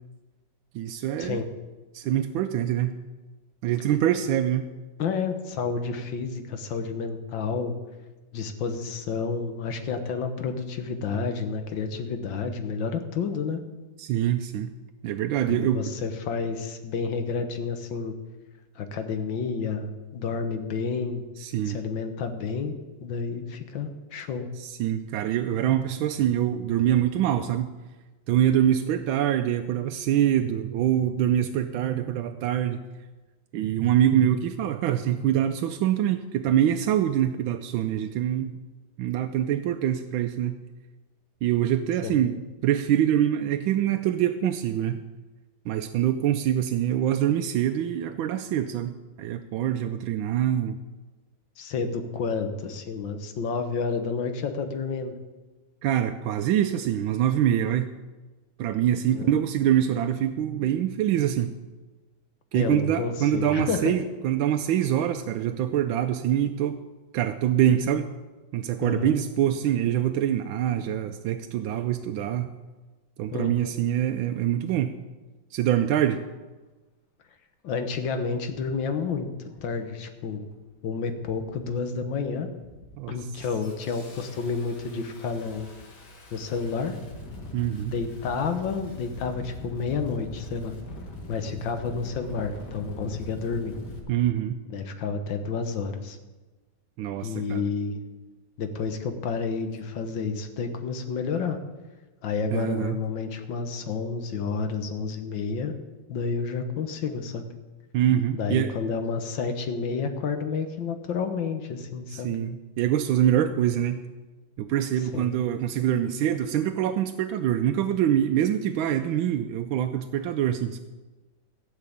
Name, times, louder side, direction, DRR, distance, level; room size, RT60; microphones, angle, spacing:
voice 1, 0.7-1.4 1.9-3.0 3.6-4.7 14.0-14.7 15.0-15.9 21.4-21.8 24.6-27.7 28.3-32.8 33.5-38.6 39.0-40.6 41.4-42.3 42.6-45.0 45.7-50.8 55.8-58.0 58.6-61.6 62.5-66.8 67.1-68.1 68.5-72.5 73.2-74.9 75.5-76.2 83.0-83.3 87.5-87.9 94.1-94.6 97.0-97.7 101.3-101.4 102.5-103.0 107.9-108.7 112.1-114.0 114.6-120.8, right 11 dB, 90° right, 6 dB, 1.4 m, -25 dB
voice 2, 5.0-7.7 8.3-13.6 15.5-18.1 18.8-21.2 21.6-22.7 23.0-24.5 42.0-42.2 51.6-55.1 59.1-59.3 62.5-63.9 68.8-69.1 73.3-73.7 77.6-79.3 79.6-80.4 80.8-82.5 83.1-85.7 86.3-87.0 87.8-90.7 91.3-93.7 94.7-96.2 97.2-98.0 98.6-101.6 102.2-105.7 106.1-107.5 108.3-112.4 115.1-115.3, left 5 dB, 70° left, 7 dB, 1.7 m, -30 dB
Engine starting, 77.7-77.8 78.5-78.8 79.5-79.8 80.2-80.7 81.1-81.7 82.1-82.3 82.6-94.0, left 2 dB, 55° left, 2.3 m, -42 dB
15.5 x 5.7 x 8.6 m, 1.2 s
omnidirectional pair, 2.1 m